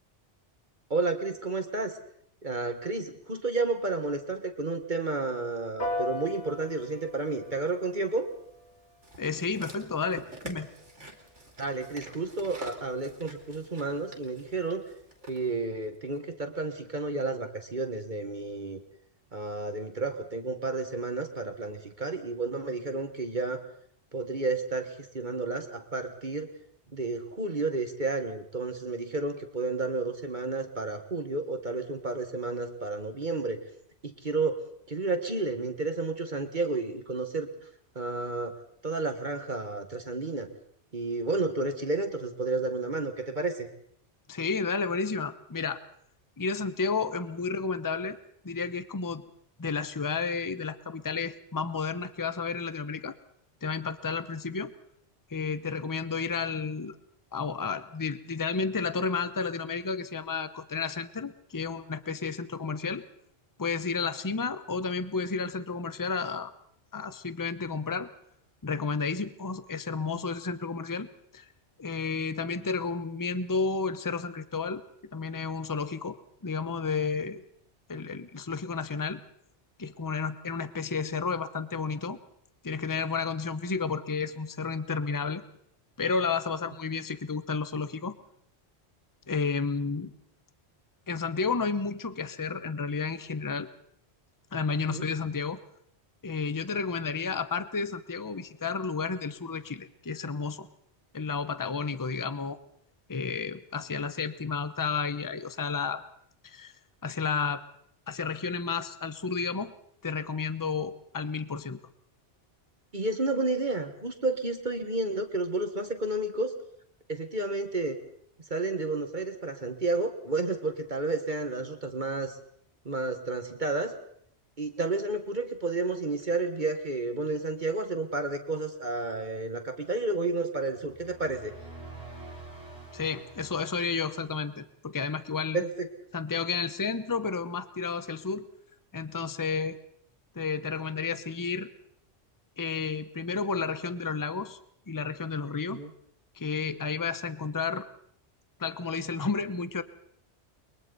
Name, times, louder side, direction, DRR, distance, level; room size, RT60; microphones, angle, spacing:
voice 1, 0.9-2.0 2.4-8.3 11.6-14.8 15.3-18.8 19.3-23.6 24.1-26.5 26.9-33.6 34.0-37.5 38.0-38.5 38.8-40.5 40.9-43.7 94.9-95.1 112.9-116.5 117.1-118.0 118.5-122.4 122.9-123.9 124.6-131.5 135.5-135.9 145.7-145.9, right 3 dB, 40° right, 6 dB, 1.8 m, -31 dB
Piano, 5.8-15.5, left 2 dB, 75° left, 6.0 m, -42 dB
sound 1, 9.0-15.4 16.1-16.2, equal, 90° right, 3.4 m, -46 dB
voice 2, 9.2-10.7 44.3-45.8 46.4-48.2 48.4-49.2 49.6-53.1 53.6-54.7 55.3-56.9 57.3-63.0 63.6-66.5 66.9-68.1 68.6-71.1 71.3-71.5 71.8-74.8 75.1-76.2 76.4-77.4 77.9-79.2 79.8-82.2 82.6-85.4 86.0-88.2 89.3-90.1 91.1-93.7 94.5-95.6 96.2-100.7 101.1-102.6 103.1-106.0 106.4-106.7 107.0-107.6 108.1-109.7 110.0-111.8 132.9-135.6 136.1-138.5 138.9-139.8 140.3-141.7 142.6-144.6 144.9-145.8 146.3-147.8 148.6-149.8, left 5 dB, 20° left, 12 dB, 0.8 m, -31 dB
sound 2, 130.8-134.7, right 3 dB, 20° right, 4.0 m, -47 dB
30.0 x 22.5 x 4.1 m, 0.67 s
omnidirectional pair, 1.2 m